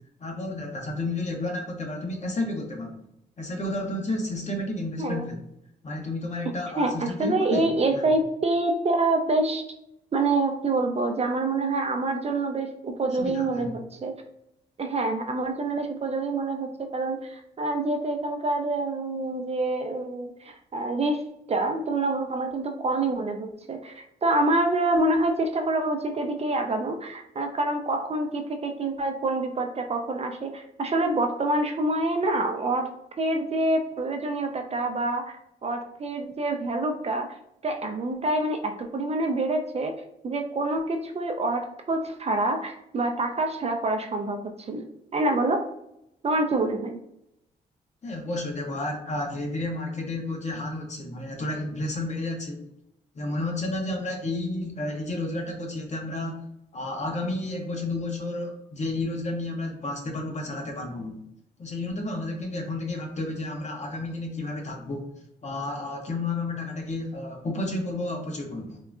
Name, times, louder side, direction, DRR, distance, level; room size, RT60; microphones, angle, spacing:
voice 1, 0.2-3.0 3.4-5.4 5.8-7.7 7.9-8.0 13.2-13.7 48.0-52.7 53.1-56.4 56.7-61.2 61.6-65.0 65.4-68.8, left 2 dB, 40° left, 1 dB, 0.9 m, -31 dB
voice 2, 7.2-9.6 10.1-14.2 14.8-21.2 21.5-32.9 33.2-37.3 37.6-39.9 40.2-44.4 44.7-44.9 45.1-45.6 46.2-47.0, right 2 dB, 35° right, 4 dB, 0.4 m, -26 dB
3.7 x 2.1 x 2.4 m, 0.80 s
supercardioid pair, 50°, 18 cm